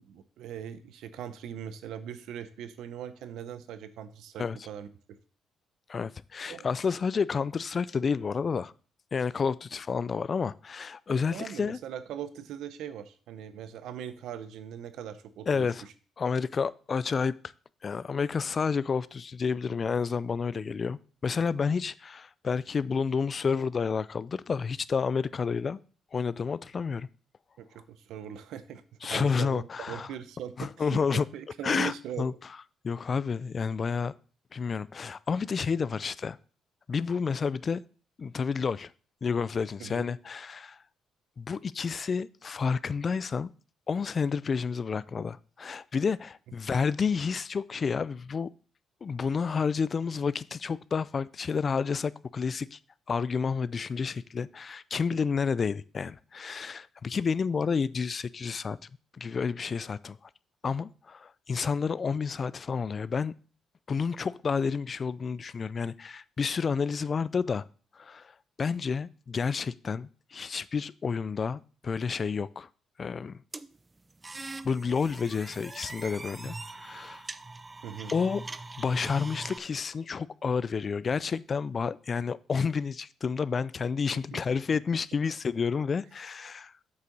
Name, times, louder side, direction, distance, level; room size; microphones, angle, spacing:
voice 1, 0.0-4.9 6.5-6.7 11.3-15.9 27.6-32.3 39.8-40.1 77.8-78.2 84.3-84.4 84.7-84.8, right 9 dB, 85° right, 0.7 m, -40 dB
voice 2, 5.9-8.7 9.1-11.8 15.5-15.8 16.2-17.3 17.8-25.8 26.1-27.1 29.0-30.1 30.6-31.2 31.6-32.3 32.8-34.1 34.5-36.4 36.9-37.8 38.2-38.9 39.2-40.8 41.4-43.5 43.9-48.5 49.0-52.8 53.1-58.8 59.2-60.2 60.6-63.3 63.9-67.6 68.0-68.3 68.6-72.7 73.0-73.4 74.6-77.2 78.1-78.4 78.8-86.7, left 5 dB, 40° left, 0.3 m, -30 dB
sound 1, 73.5-79.6, right 3 dB, 20° right, 0.5 m, -42 dB
7.9 x 5.6 x 4.0 m
cardioid pair, 90°, 0 cm